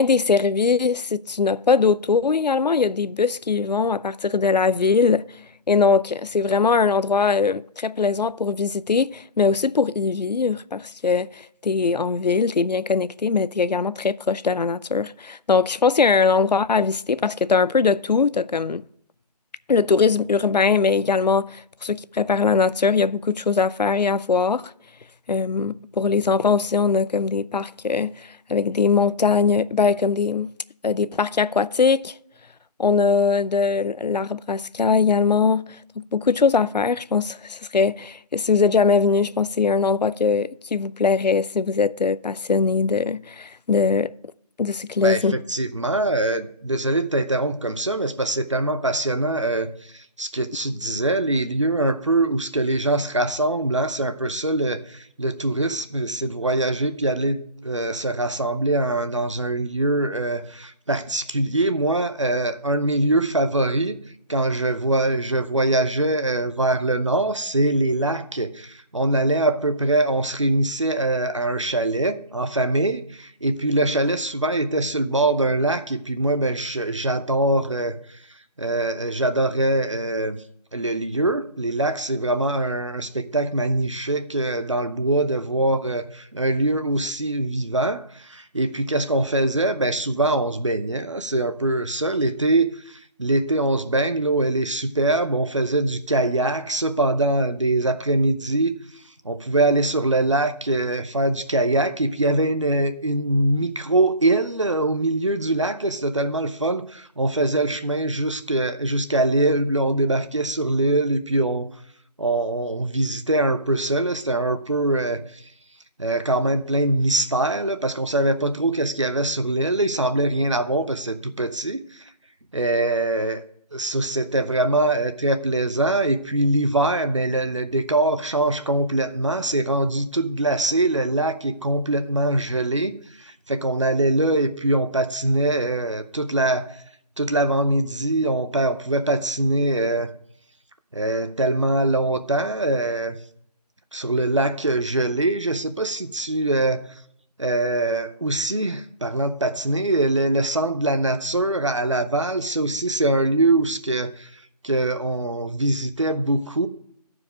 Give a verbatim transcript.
desservi si tu n'as pas d'auto également. Il y a des bus qui vont à partir de la ville. Et donc, c'est vraiment un endroit euh, très plaisant pour visiter, mais aussi pour y vivre parce que tu es en ville, tu es bien connecté, mais tu es également très proche de la nature. Donc, je pense que c'est un endroit à visiter parce que tu as un peu de tout. Tu as comme le tourisme urbain, mais également pour ceux qui préparent la nature, il y a beaucoup de choses à faire et à voir. Euh, pour les enfants aussi, on a comme des parcs euh, avec des montagnes, ben, comme des, euh, des parcs aquatiques. On a de l'Arbrasca également. Donc, beaucoup de choses à faire. Je pense que ce serait, si vous êtes jamais venu, je pense que c'est un endroit que, qui vous plairait si vous êtes euh, passionné de, de, de Ben, cyclisme. effectivement, euh, désolé de t'interrompre comme ça, mais c'est parce que c'est tellement passionnant euh, ce que tu disais, les lieux un peu où ce que les gens se rassemblent, hein, c'est un peu ça le, le tourisme, c'est de voyager puis aller euh, se rassembler en- dans un lieu euh, particulier. Moi, euh, un de mes lieux favoris quand je vois, je voyageais euh, vers le nord, c'est les lacs. On allait à peu près, on se réunissait euh, à un chalet en famille. Et puis le chalet souvent était sur le bord d'un lac. Et puis moi, ben, je- j'adore, euh, euh, j'adorais euh, le lieu. Les lacs, c'est vraiment un, un spectacle magnifique euh, dans le bois de voir euh, un lieu aussi vivant. Et puis qu'est-ce qu'on faisait? Ben souvent on se baignait, hein. C'est un peu ça. L'été, l'été on se baigne, l'eau elle est superbe. On faisait du kayak, ça pendant des après-midi. On pouvait aller sur le lac euh, faire du kayak. Et puis il y avait une, une micro-île là, au milieu du lac, là. C'était tellement le fun. On faisait le chemin jusque- jusqu'à l'île. Là, on débarquait sur l'île et puis on, on, on visitait un peu ça, là. C'était un peu euh, euh, quand même plein de mystères, là, parce qu'on savait pas trop qu'est-ce qu'il y avait sur l'île. Il semblait rien avoir parce que c'était tout petit. Euh, ça, c'était vraiment euh, très plaisant. Et puis l'hiver, ben, le, le décor change complètement. C'est rendu tout glacé. Le lac est complètement gelé. Fait qu'on allait là et puis on patinait euh, toute la, toute l'avant-midi. On, pa- on pouvait patiner euh, euh, tellement longtemps euh, sur le lac gelé. Je sais pas si tu... euh, euh, aussi, parlant de patiner, le, le centre de la nature à Laval, ça aussi, c'est un lieu où ce que, que on visitait beaucoup.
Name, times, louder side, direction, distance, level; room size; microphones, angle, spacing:
voice 1, 0.0-5.2 5.7-18.8 19.7-24.6 25.3-30.5 30.8-32.1 32.8-35.7 36.0-44.1 44.6-45.4, left 5 dB, 85° left, 0.5 m, -21 dB
voice 2, 45.0-64.0 64.3-78.0 78.6-80.4 80.7-98.7 99.2-111.7 112.2-115.4 116.0-122.0 122.5-123.4 123.7-136.8 137.2-140.1 140.9-143.2 143.9-146.9 147.4-154.3 154.6-156.7, right 2 dB, 45° right, 0.7 m, -23 dB
13.0 x 4.8 x 4.9 m
figure-of-eight pair, 175°, 21 cm